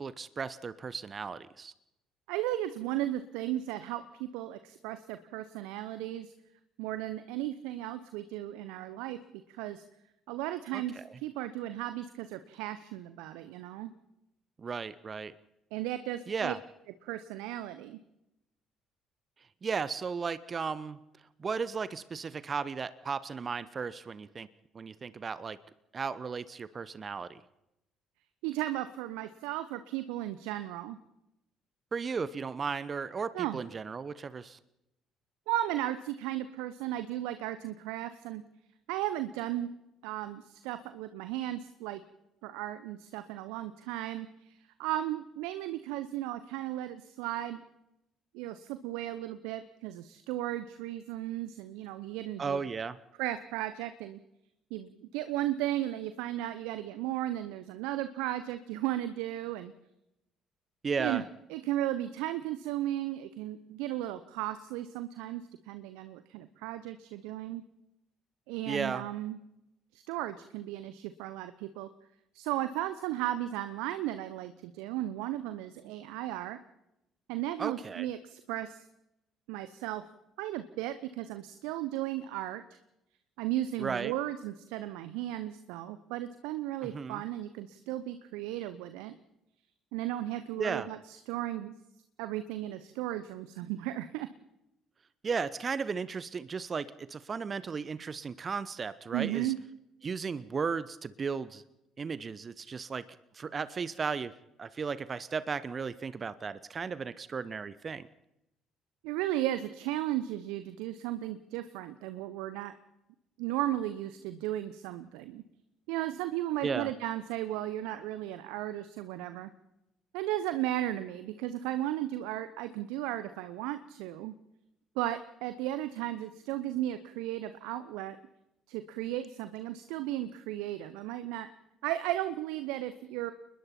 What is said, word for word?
People express their personalities? I think it's one of the things that help people express their personalities more than anything else we do in our life because a lot of times Okay. people are doing hobbies because they're passionate about it, you know? Right, right. And that does shape Yeah. their personality. Yeah, so like um what is like a specific hobby that pops into mind first when you think when you think about like how it relates to your personality? You talking about for myself or people in general? For you if you don't mind or or people in Oh, general, whichever's well, I'm an artsy kind of person. I do like arts and crafts, and I haven't done um, stuff with my hands like for art and stuff in a long time. Um, mainly because you know I kind of let it slide, you know, slip away a little bit because of storage reasons, and you know you get into Oh a yeah. craft project and you get one thing, and then you find out you got to get more, and then there's another project you want to do, and Yeah. and it can really be time consuming. It can get a little costly sometimes, depending on what kind of projects you're doing. And Yeah. um, storage can be an issue for a lot of people. So I found some hobbies online that I like to do, and one of them is A I art. And that helps Okay. me express myself quite a bit because I'm still doing art. I'm using Right. words instead of my hands, though, but it's been really Mhm. fun, and you can still be creative with it. And I don't have to worry Yeah. about storing s everything in a storage room somewhere. Yeah, it's kind of an interesting just like it's a fundamentally interesting concept, right? Is Mhm. using words to build images. It's just like for at face value, I feel like if I step back and really think about that, it's kind of an extraordinary thing. It really is, it challenges you to do something different than what we're not normally used to doing something. You know, some people might put Yeah. it down and say, "Well, you're not really an artist or whatever." That doesn't matter to me because if I wanna do art, I can do art if I want to, but at the other times, it still gives me a creative outlet to create something. I'm still being creative. I might not I I don't believe that if you're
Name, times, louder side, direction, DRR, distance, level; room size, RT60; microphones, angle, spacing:
voice 1, 0.0-1.7 10.7-10.8 14.6-15.3 16.3-16.6 19.6-21.0 21.4-24.5 24.7-25.6 25.9-27.4 31.9-34.6 52.4-53.0 60.8-61.2 68.7-69.0 77.6-78.1 83.8-84.1 86.8-87.2 90.6-90.9 95.2-99.5 100.0-101.6 102.0-103.0 103.3-108.1 116.6-116.9, right 5 dB, 40° right, 16 dB, 0.9 m, -35 dB
voice 2, 2.3-6.3 6.8-9.2 9.5-9.8 10.3-13.9 15.7-16.5 17.0-18.0 28.4-31.0 33.3-33.6 35.5-38.4 38.9-39.7 40.0-42.0 42.4-47.6 48.3-52.6 53.2-54.2 54.7-59.7 61.0-61.2 61.5-67.6 68.5-69.4 69.9-71.9 72.3-76.6 77.3-78.8 79.5-80.0 80.4-82.8 83.4-89.2 89.9-91.7 92.2-94.3 99.1-99.6 109.0-112.7 113.4-115.4 115.9-119.5 120.1-124.3 125.0-128.2 128.7-131.5 131.8-133.3, right 14 dB, 70° right, 12 dB, 0.9 m, -35 dB
29.5 x 21.0 x 4.4 m, 0.88 s
figure-of-eight pair, 50°, 0 cm